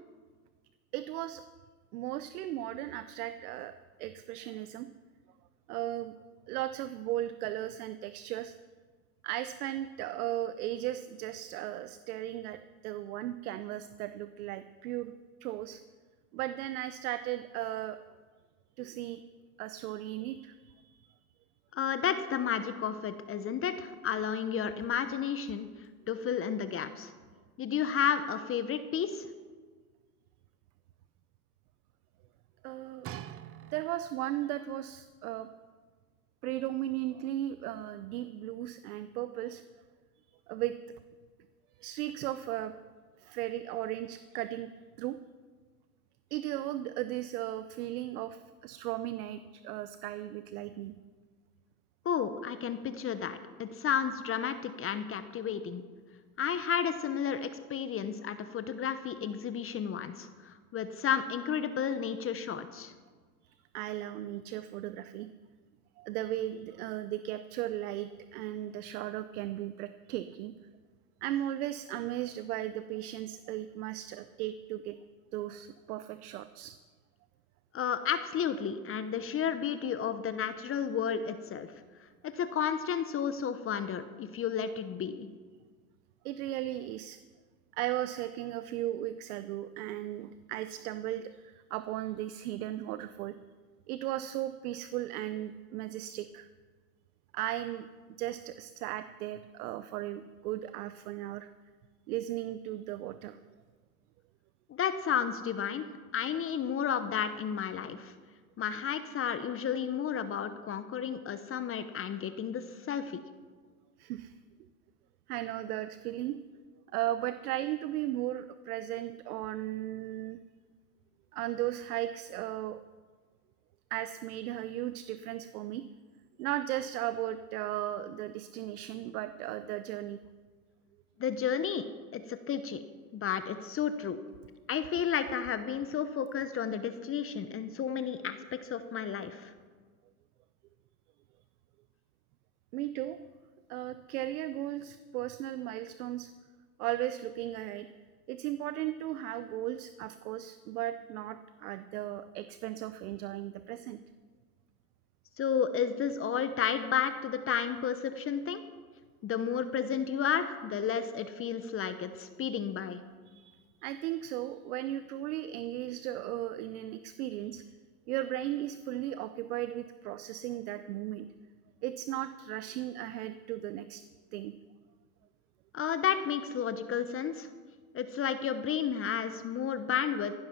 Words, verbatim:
It was mostly modern abstract uh, expressionism, uh, lots of bold colors and textures. I spent uh, ages just uh, staring at the one canvas that looked like pure prose, but then I started uh, to see a story in it. Uh, that's the magic of it, isn't it? Allowing your imagination to fill in the gaps. Did you have a favorite piece? Uh, there was one that was uh, predominantly uh, deep blues and purples with streaks of uh, fairy orange cutting through. It evoked uh, this uh, feeling of stormy night uh, sky with lightning. Oh, I can picture that. It sounds dramatic and captivating. I had a similar experience at a photography exhibition once with some incredible nature shots. I love nature photography. The way uh, they capture light and the shadow can be breathtaking. I'm always amazed by the patience it must uh, take to get those perfect shots. Uh, absolutely, and the sheer beauty of the natural world itself. It's a constant source of wonder if you let it be. It really is. I was hiking a few weeks ago and I stumbled upon this hidden waterfall. It was so peaceful and majestic. I just sat there uh, for a good half an hour listening to the water. That sounds divine. I need more of that in my life. My hikes are usually more about conquering a summit and getting the selfie. I know that feeling, uh, but trying to be more present on on those hikes uh, has made a huge difference for me. Not just about uh, the destination, but uh, the journey. The journey, it's a cliche, but it's so true. I feel like I have been so focused on the destination in so many aspects of my life. Me too. Uh, career goals, personal milestones, always looking ahead. It's important to have goals, of course, but not at the expense of enjoying the present. So, is this all tied back to the time perception thing? The more present you are, the less it feels like it's speeding by. I think so. When you're truly engaged uh, in an experience, your brain is fully occupied with processing that moment. It's not rushing ahead to the next thing. Uh, that makes logical sense. It's like your brain has more bandwidth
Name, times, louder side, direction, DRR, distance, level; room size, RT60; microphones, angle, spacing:
voice 1, 0.9-1.4 1.9-3.7 4.0-4.9 5.7-6.1 6.5-8.6 9.2-15.1 15.4-15.8 16.3-18.0 18.8-19.2 19.6-21.1 32.6-33.2 33.7-35.5 36.4-39.6 40.5-40.7 41.8-42.7 43.2-44.7 45.0-45.2 46.3-50.9 63.4-65.3 66.0-70.5 71.2-75.0 75.3-76.8 86.2-87.2 87.7-93.4 93.9-96.5 97.3-97.9 98.2-101.5 102.1-103.4 114.0-114.3 115.3-116.4 116.9-120.4 121.3-122.8 123.9-125.8 126.4-130.2 142.7-143.2 143.7-146.3 146.8-147.9 148.3-154.0 163.3-167.8 168.1-171.3 171.8-174.0 174.3-174.5, right 14 dB, 75° right, 12 dB, 0.7 m, -36 dB
voice 2, 21.7-25.7 26.1-27.1 27.6-29.3 52.0-55.8 56.4-62.9 77.7-81.7 82.2-85.3 104.7-105.9 106.1-108.1 108.6-113.2 131.2-131.8 132.1-132.8 133.1-134.2 134.7-139.5 155.4-158.6 159.2-163.0 175.7-177.5 177.9-180.3, left 8 dB, 30° left, 11 dB, 0.9 m, -32 dB
sound 1, 33.0-34.3 35.1-35.2, right 11 dB, 30° right, 0.7 m, -44 dB
15.0 x 11.5 x 5.8 m, 1.5 s
hypercardioid pair, 100°, 46 cm